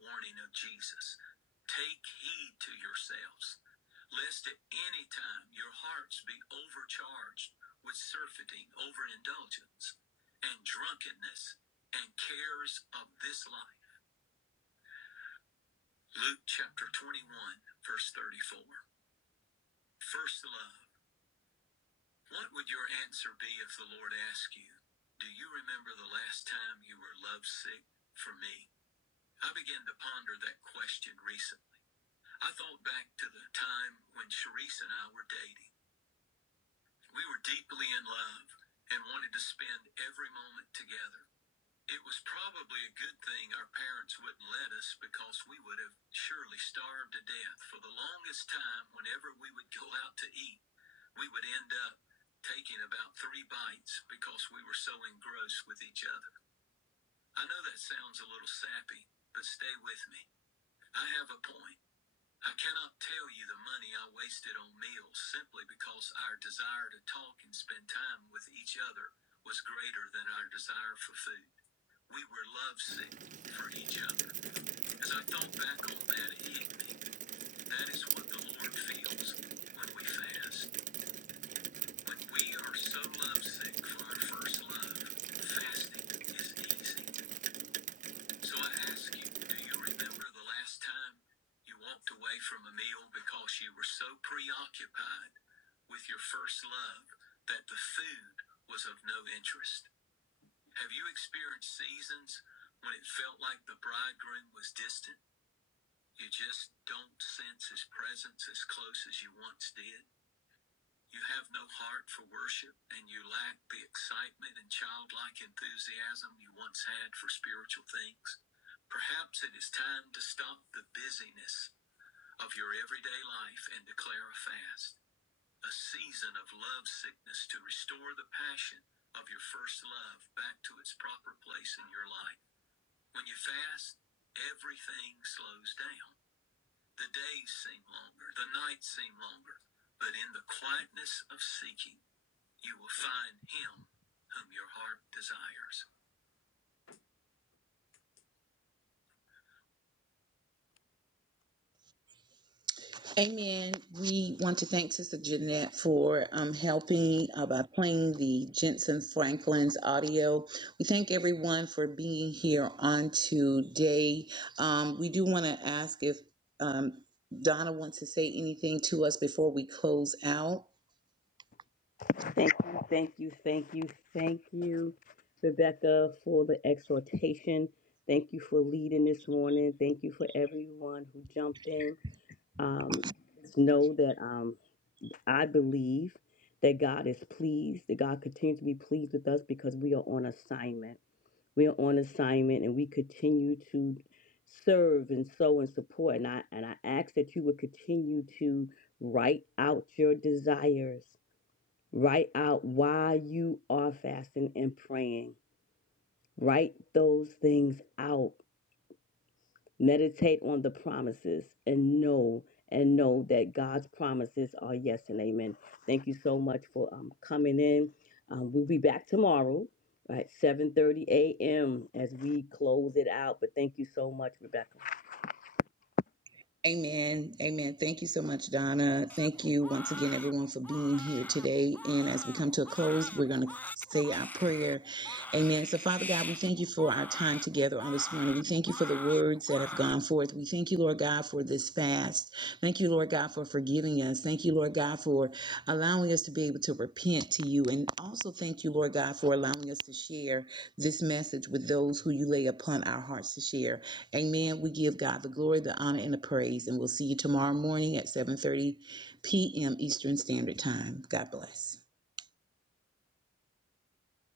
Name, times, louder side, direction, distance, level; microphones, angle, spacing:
voice 1, 0.0-1.3 1.7-10.0 10.4-11.6 11.9-14.0 14.8-15.4 16.1-18.8 20.0-20.9 22.3-24.8 25.2-27.8 28.2-28.7 29.4-31.6 32.2-35.7 37.0-41.2 41.9-52.0 52.4-56.3 57.3-59.0 59.3-60.3 60.9-61.8 62.4-69.1 69.5-71.5 72.1-73.1 73.5-76.9 77.7-79.4 79.8-80.7 81.8-87.1 88.4-91.2 91.7-98.3 98.7-99.9 100.7-105.2 106.2-110.0 111.1-121.7 122.0-125.0 125.6-128.8 129.1-132.4 133.1-134.0 134.3-136.1 137.0-139.6 140.0-142.0 142.6-143.9 144.3-145.9 146.9-147.0 149.3-149.6, left 8 dB, 85° left, 3.7 m, -43 dB
Rain, 72.9-90.2, right 11 dB, 40° right, 2.1 m, -41 dB
voice 2, 152.7-166.2 166.6-167.0 167.3-170.6 182.9-183.1 226.6-261.8, right 1 dB, 25° right, 2.0 m, -31 dB
voice 3, 172.0-174.9 175.4-177.7 178.1-182.0 182.6-183.0 183.4-184.6 185.0-186.1 186.6-190.9 191.6-194.0 194.5-198.7 199.0-201.0 201.9-205.3 206.4-208.3 209.8-212.4 212.7-217.9 218.3-219.7 220.1-225.6, left 3 dB, 40° left, 0.5 m, -30 dB
Crying sobbing, 229.1-239.9, left 2 dB, 10° left, 1.3 m, -42 dB
head